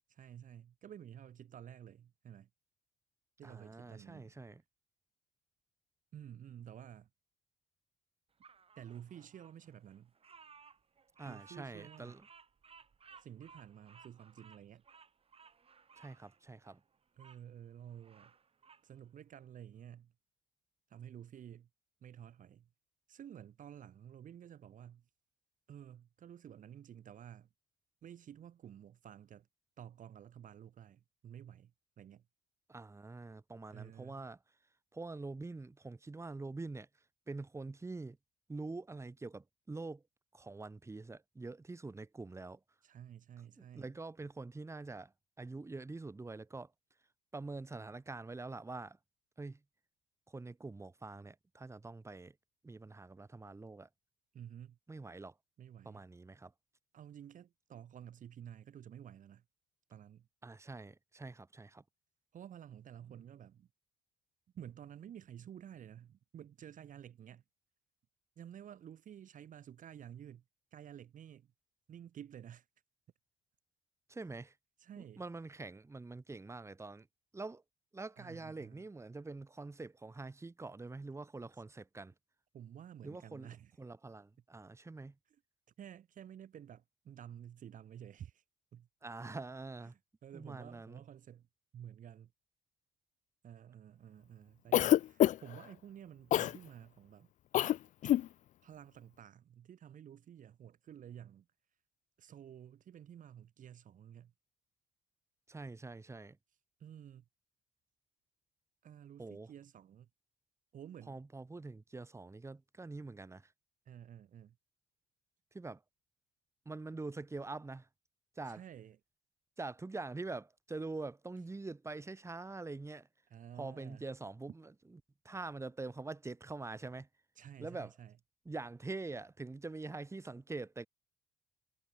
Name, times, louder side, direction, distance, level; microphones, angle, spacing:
voice 1, 0.2-2.5 3.4-4.3 6.1-7.1 8.8-10.1 11.2-12.2 13.2-14.8 17.2-18.3 18.8-20.1 20.9-21.7 22.0-22.7 23.1-25.0 25.7-27.5 28.0-29.5 29.8-31.7 32.0-32.2 33.7-34.2 42.8-43.9 54.3-54.8 55.6-56.0 56.9-59.4 59.9-60.3 62.3-63.7 64.5-67.4 68.4-70.4 70.7-71.5 71.9-72.7 74.8-75.2 78.2-78.8 82.5-83.7 85.8-88.4 88.7-88.9 89.9-91.5 91.7-92.3 93.4-97.3 98.6-101.5 102.2-104.3 106.8-107.2 108.8-110.1 110.7-111.2 113.9-114.6 118.5-119.0 123.3-124.0 127.4-128.1, right 9 dB, 50° right, 2.2 m, -52 dB
voice 2, 3.4-4.6 11.2-12.3 16.0-16.8 32.7-34.4 34.9-36.9 37.3-38.2 38.5-40.0 40.3-42.6 43.6-45.1 45.4-46.7 47.3-49.0 49.4-49.6 50.3-52.3 52.6-53.9 54.9-55.3 55.8-56.5 60.4-61.8 74.1-74.5 75.0-77.1 77.3-77.6 77.9-82.1 83.0-85.1 89.0-89.9 90.3-91.0 105.5-106.4 109.2-109.5 111.1-113.5 115.5-115.8 116.6-117.9 118.4-118.6 119.6-123.1 123.6-125.0 125.2-127.1 127.6-127.9 128.4-130.9, right 3 dB, 15° right, 3.1 m, -45 dB
Bird vocalization bird call bird song, 8.4-17.4 17.9-18.9, right 6 dB, 35° right, 7.6 m, -60 dB
Cough, 94.7-95.6 96.3-96.6 97.5-97.8 98.0-98.3, left 12 dB, 50° left, 0.4 m, -26 dB
cardioid pair, 110°, 17 cm